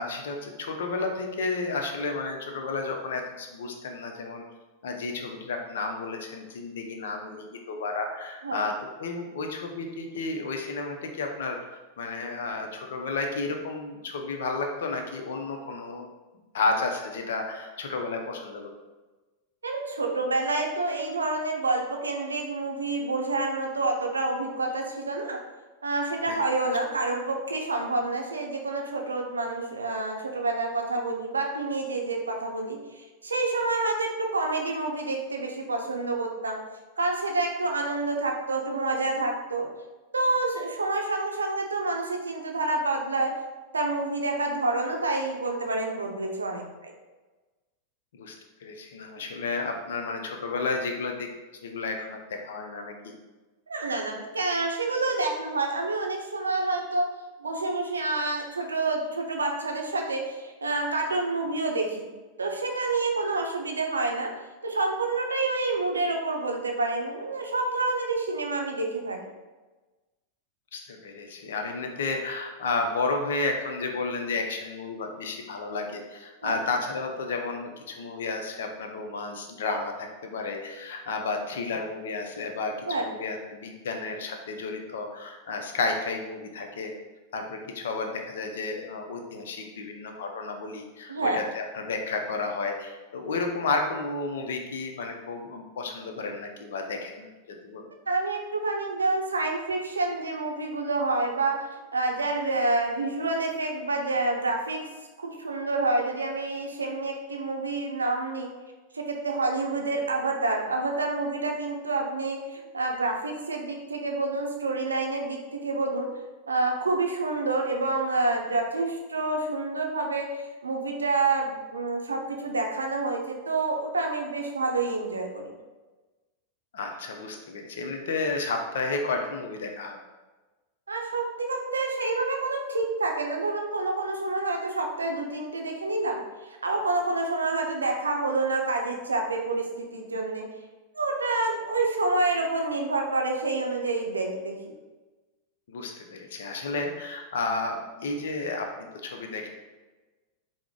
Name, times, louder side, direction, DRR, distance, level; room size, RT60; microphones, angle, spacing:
voice 1, 0.0-4.4 4.8-11.6 12.0-16.1 16.5-18.7 26.3-26.4 48.1-48.4 48.6-51.3 51.6-53.1 70.7-86.9 87.3-97.8 126.7-130.0 145.7-149.5, left 3 dB, 60° left, 4 dB, 0.5 m, -32 dB
voice 2, 19.6-25.4 25.8-36.6 37.0-39.7 40.1-43.3 43.7-46.9 53.7-57.1 57.4-62.1 62.4-64.3 64.6-69.2 76.4-76.5 82.8-83.1 91.1-91.4 98.1-101.6 101.9-104.9 105.2-108.5 108.9-116.1 116.5-125.5 130.9-140.5 140.9-144.7, right 3 dB, 75° right, 2 dB, 0.5 m, -28 dB
4.6 x 2.0 x 3.7 m, 1.2 s
figure-of-eight pair, 90°, 0 cm